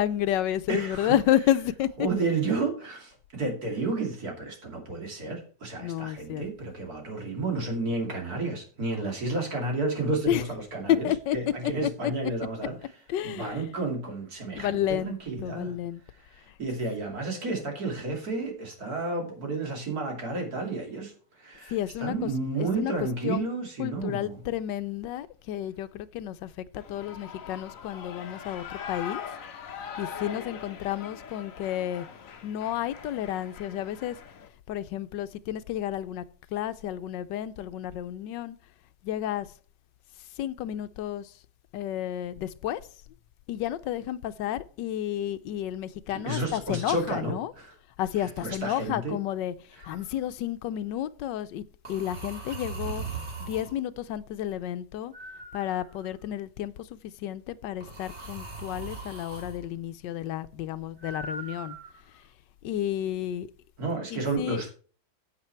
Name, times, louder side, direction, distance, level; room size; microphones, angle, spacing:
voice 1, 0.0-2.1 3.7-3.8 5.8-6.5 10.3-10.6 10.9-11.4 11.6-12.3 13.1-13.7 14.5-16.0 21.7-22.3 22.6-23.5 23.8-29.2 30.0-32.1 32.4-34.2 34.7-36.2 36.5-38.6 39.0-39.5 40.4-41.3 41.7-42.8 43.5-47.5 48.0-51.6 51.9-53.0 53.4-55.1 55.5-61.8 62.6-63.5 64.1-64.7, left 11 dB, 80° left, 1.3 m, -31 dB
voice 2, 0.7-1.1 2.0-12.7 13.2-15.7 16.6-24.4 46.1-47.7 48.2-49.2 63.8-64.7, right 3 dB, 55° right, 3.0 m, -31 dB
Shout / Cheering, 26.8-34.5, left 7 dB, 55° left, 1.3 m, -41 dB
sound 1, 49.8-50.1 51.8-53.8 55.1-56.2 57.8-59.6 61.0-62.2, right 4 dB, 35° right, 2.6 m, -39 dB
8.7 x 8.1 x 4.5 m
omnidirectional pair, 1.9 m